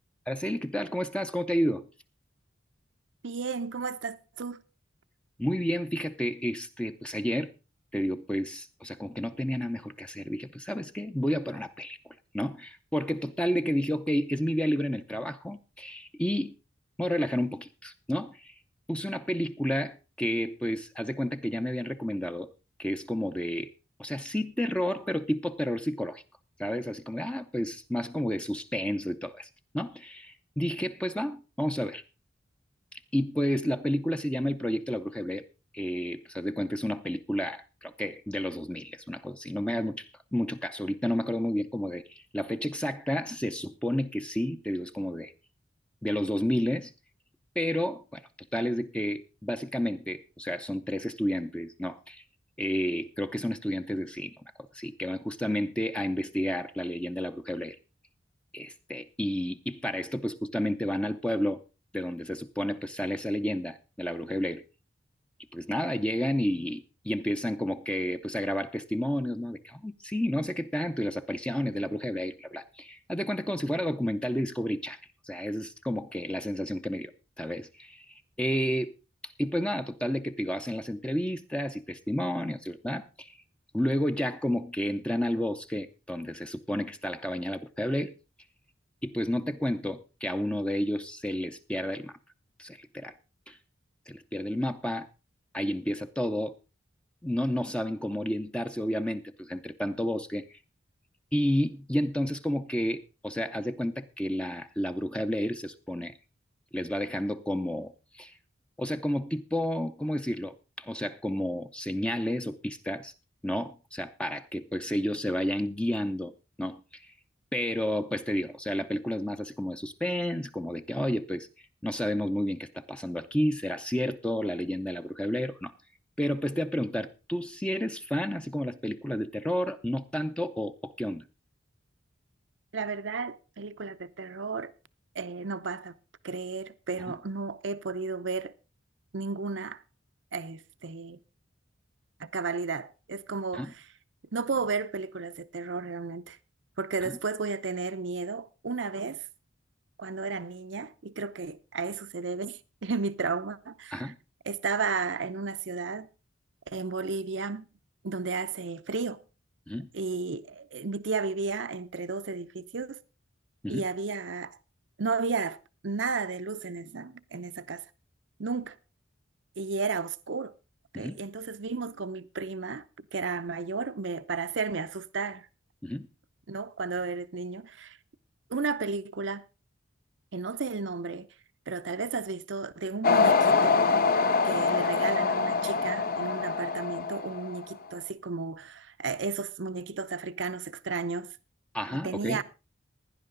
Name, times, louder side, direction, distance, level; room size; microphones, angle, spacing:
voice 1, 0.3-1.9 5.4-7.5 7.9-16.5 17.0-18.5 18.9-22.5 22.8-23.7 24.0-26.2 26.6-29.5 29.7-32.0 32.9-35.4 35.7-45.3 46.0-46.9 47.6-48.2 48.5-52.2 52.6-54.4 54.7-57.8 58.5-61.6 61.9-64.6 65.5-75.0 75.2-77.1 77.4-78.9 79.2-83.3 83.7-88.1 89.0-92.1 92.6-93.1 93.5-93.6 94.1-95.1 95.5-96.6 97.2-100.4 101.3-106.2 106.7-108.3 108.8-113.1 113.4-116.3 116.6-117.1 117.5-121.5 121.8-125.7 126.2-131.2 143.5-143.7 147.0-147.2 153.9-154.2 159.7-159.9 163.6-163.8 170.9-171.2 175.8-176.1 191.7-192.4, equal, 5° left, 0.6 m, -31 dB
voice 2, 3.2-4.6 132.7-134.7 135.1-135.9 136.2-138.5 139.1-139.8 140.3-141.2 142.2-143.8 144.3-146.4 146.8-149.2 150.0-154.1 154.5-156.1 156.7-157.7 158.0-159.2 159.9-163.0 163.7-164.6 165.0-165.6 165.8-167.8 168.4-168.8 169.6-170.5 170.9-175.5 176.5-178.0 178.5-179.4 180.3-181.3 181.7-183.9 184.4-191.3 191.9-192.4, right 4 dB, 75° right, 0.7 m, -33 dB
sound 1, 183.0-187.7, left 4 dB, 50° left, 0.7 m, -24 dB
16.5 x 10.5 x 3.8 m
head